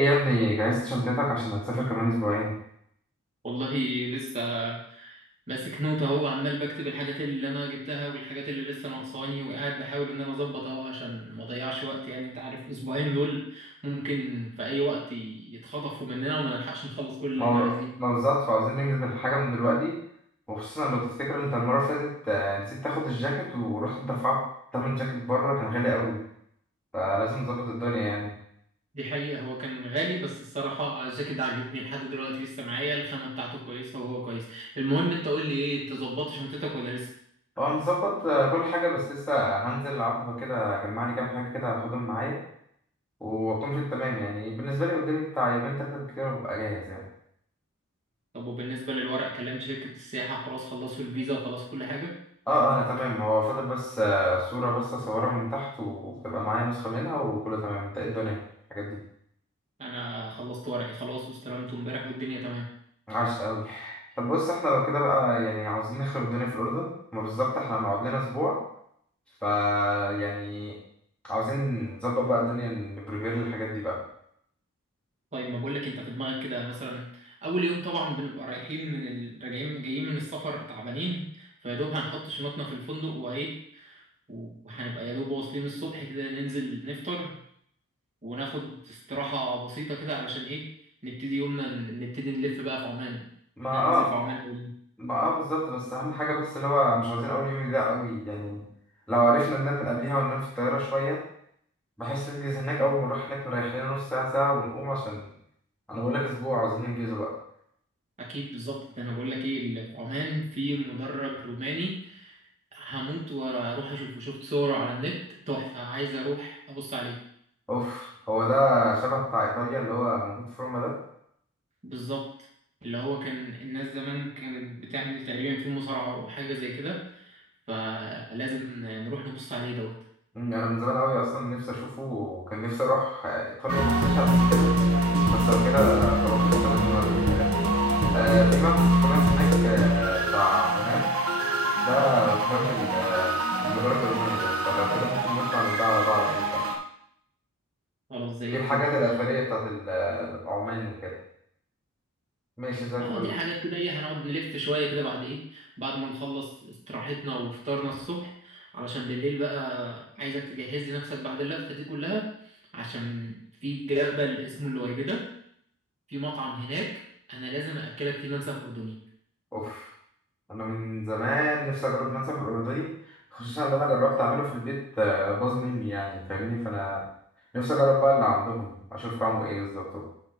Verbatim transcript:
ايه يا ابني، جهزت شنطتك عشان هتسافر كمان اسبوعين؟ والله لسه ماسك نوت اهو، عمال بكتب الحاجات اللي انا جبتها والحاجات اللي لسه ناقصاني، وقاعد بحاول ان انا اظبط اهو عشان ما اضيعش وقت. يعني انت عارف اسبوعين دول ممكن في اي وقت يتخطفوا مننا وما نلحقش نخلص كل اللي احنا ما عايزينه. ما بالظبط، فعاوزين ننجز الحاجة من دلوقتي. وخصوصا لو تفتكر انت المرة اللي فاتت آه، نسيت تاخد الجاكيت ورحت دفعت تمن جاكيت بره، كان غالي قوي. فلازم نظبط الدنيا يعني. دي حقيقة، هو كان غالي بس الصراحة الجاكيت ده عاجبني لحد دلوقتي، لسه معايا الخامة بتاعته كويسة وهو كويس. المهم انت قول لي ايه، تظبط شنطتك ولا لسه؟ اه مظبط آه، كل حاجة، بس لسه هنزل عتبة كده اجمعني كام حاجة كده هاخدهم معايا واكون في التمام. يعني بالنسبة لي قدامي بتاع يومين تلاتة كده وابقى جاهز يعني. طب وبالنسبة للورق، كلمت شركة السياحة خلاص خلصوا الفيزا وخلاص كل حاجة؟ اه اه انا تمام، هو فاضل بس آه، صورة بس اصورها من تحت وتبقى معايا نسخة منها وكله تمام. انت ايه الدنيا الحاجات دي؟ انا خلصت ورقي خلاص واستلمته امبارح والدنيا تمام. عاش قوي. طب بص، احنا لو كده بقى يعني عاوزين نخرب الدنيا في الأردن. ما بالظبط احنا هنقعد لنا أسبوع. فا يعني عاوزين نظبط بقى الدنيا، نبريبير للحاجات دي بقى. طيب ما بقول لك، انت في دماغك كده مثلا اول يوم طبعا بنبقى رايحين من ال... راجعين جايين من السفر تعبانين، فيا دوب هنحط شنطنا في الفندق وايه، وهنبقى يا دوب واصلين الصبح كده ننزل نفطر وناخد استراحة بسيطة كده علشان ايه، نبتدي يومنا ن- نبتدي نلف بقى في عمان. ما احنا هننزل في اه عمان أول يوم. ما اه بالظبط، بس أهم حاجة بس اللي هو مش عاوزين أول يوم يضيع قوي يعني. لو عرفنا ننام من قبلها وننام في الطيارة شوية، بحيث ننجز هناك. أول ما نروح هناك نريح لنا نص ساعة ساعة ونقوم، عشان أنا بقول لك أسبوع عاوزين ننجزه بقى. اكيد بالظبط، ده انا بقول لك ايه، اللي في عمان في مدرج روماني هموت واروح اشوفه، شفت صوره على النت تحفة، عايز اروح ابص عليه. أوف، هو ده شبه بتاع إيطاليا اللي هو موجود في روما ده؟ بالظبط، اللي هو كان الناس زمان كانت بتعمل تقريبا فيه مصارعة أو حاجة زي كده، فلازم نروح نبص عليه دوت. مم، انا من زمان قوي اصلا نفسي اشوفه، وكان نفسي اروح ايطاليا ما رحتش قبل كده. بس لو كده خلاص كده لازم نروح بإذن الله. آه في متحف كمان هناك آه، بتاع يونان. ده كمان المدرج الروماني ده، فلو كده ممكن نطلع من ده على ده على طول بقى. خلاص زي دي الفل. الحاجات الأثرية بتاعت ال- آه، عمان وكده. ماشي زي اه دي الفل. حاجات كده ايه، هنقعد نلف شوية كده بعد ايه، بعد ما نخلص استراحتنا وفطارنا الصبح، علشان بالليل بقى عايزك تجهز لي نفسك بعد اللفة دي كلها، عشان في جبل اسمه الويبدة، في مطعم هناك انا لازم اكلك فيه منسف اردني. اوف، انا من زمان نفسي اجرب المنسف الاردني. خصوصا ان انا جربت اعمله في البيت آه، باظ مني يعني، فاهمني؟ فانا نفسي اجرب بقى اللي عندهم، اشوف طعمه ايه بالظبط.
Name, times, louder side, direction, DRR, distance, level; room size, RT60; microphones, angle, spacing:
voice 1, 0.0-2.5 17.4-17.7 18.0-19.9 20.5-24.4 24.7-26.2 26.9-28.3 37.6-42.4 43.2-47.0 52.5-58.4 58.7-59.0 63.1-68.6 69.4-70.8 71.2-74.0 93.6-94.1 95.0-98.6 99.1-101.2 102.0-105.3 105.9-107.3 117.7-120.9 130.3-134.8 135.3-137.5 138.1-141.1 141.8-143.4 143.6-146.7 148.5-151.1 152.6-153.3 169.5-169.9 170.5-172.9 173.3-177.0 177.5-180.0, equal, 5° left, -6 dB, 2.6 m, -27 dB
voice 2, 3.4-17.9 28.9-37.1 48.3-52.1 59.8-62.7 75.3-84.0 84.3-87.4 88.2-90.6 91.0-93.3 93.7-94.7 108.2-112.4 112.7-117.2 121.8-122.3 122.8-129.9 148.1-148.9 153.0-165.3 166.1-167.0 167.3-169.0, right 1 dB, 35° right, -3 dB, 2.4 m, -32 dB
sound 1, 133.7-146.7, right 1 dB, 85° right, 1.4 m, -24 dB
8.7 x 5.6 x 4.7 m, 0.67 s
head